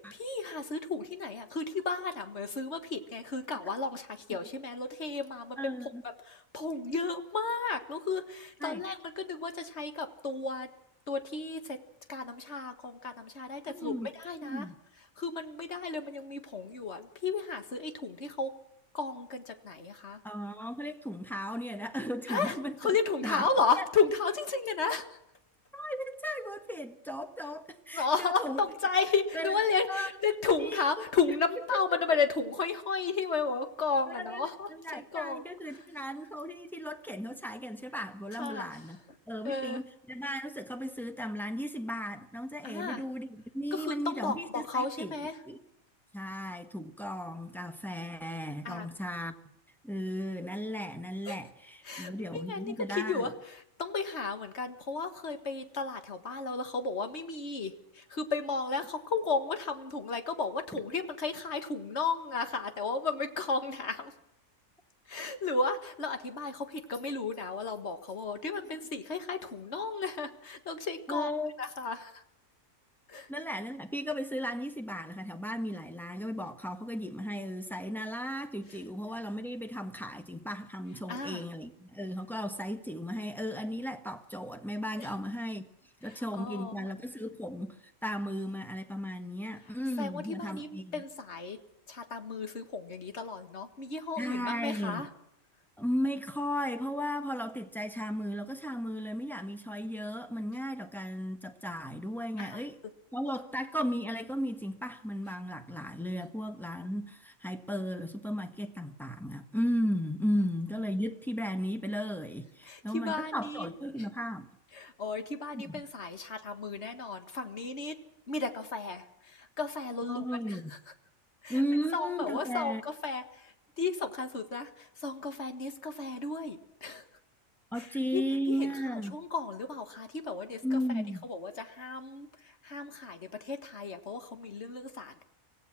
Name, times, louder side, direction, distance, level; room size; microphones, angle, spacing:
voice 1, 0.0-5.9 6.2-10.7 11.1-11.8 12.1-14.7 15.2-18.5 18.9-20.2 22.3-25.1 27.9-35.8 38.3-39.0 39.4-39.8 42.6-43.0 43.7-45.4 48.6-48.9 51.3-51.4 51.8-64.1 65.1-71.3 71.6-72.2 73.1-73.3 81.1-81.4 85.0-85.1 86.1-86.9 90.0-91.6 91.9-95.1 102.4-102.6 112.7-113.8 114.7-117.9 118.3-120.8 121.4-121.6 121.9-127.0 127.8-130.8 131.2-135.2, left 4 dB, 55° left, 2.0 m, -33 dB
voice 2, 5.6-6.0 8.6-8.8 13.7-14.1 14.4-14.8 20.2-22.8 23.2-23.5 23.8-23.9 25.7-28.6 29.3-29.5 29.9-30.1 30.6-30.7 31.7-31.8 34.1-34.4 34.7-39.0 39.3-45.1 45.4-45.6 46.1-49.3 49.8-53.2 71.1-71.5 73.3-85.7 86.0-91.0 94.2-95.1 95.8-102.8 103.1-114.5 115.5-115.8 120.1-120.7 121.5-122.8 127.7-129.2 130.6-131.3, equal, ahead, 1.5 m, -35 dB
25.5 x 16.5 x 6.1 m
omnidirectional pair, 1.4 m